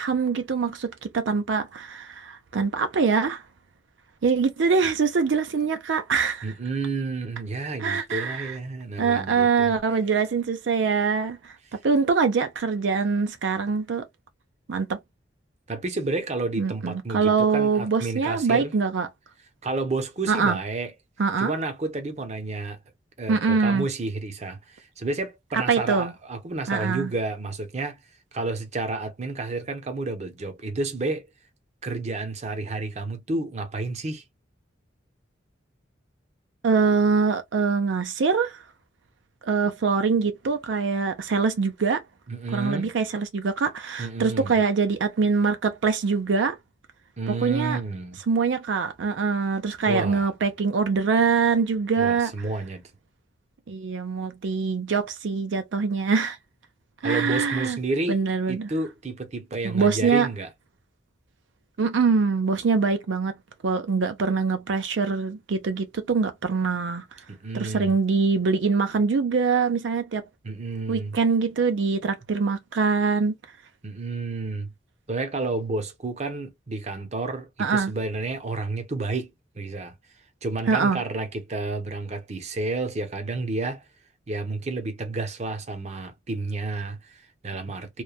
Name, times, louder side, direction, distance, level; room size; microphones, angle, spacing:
voice 1, 0.0-3.4 4.2-6.5 7.8-8.5 9.0-11.6 11.8-14.1 14.7-15.0 16.6-19.1 20.3-20.6 21.2-21.5 23.3-23.9 25.7-26.1 26.7-27.1 36.6-38.6 39.4-42.0 42.5-46.6 47.3-47.8 48.3-52.3 53.7-56.4 57.0-57.8 58.1-58.7 59.6-60.3 61.8-63.3 63.6-67.0 67.5-70.2 70.9-73.3 77.6-77.9 80.7-81.0, right 5 dB, 75° right, 0.5 m, -24 dB
voice 2, 6.4-9.8 15.7-18.7 19.6-20.9 21.4-22.8 23.2-28.0 28.3-31.3 31.8-34.2 42.3-42.9 44.0-44.6 47.2-48.2 49.9-50.3 52.0-52.8 57.0-58.2 58.5-60.5 67.3-67.9 70.4-71.2 73.8-74.7 75.1-79.3 79.6-79.9 80.4-83.8 84.3-88.0, right 3 dB, 40° right, 0.6 m, -30 dB
3.0 x 2.1 x 2.2 m
head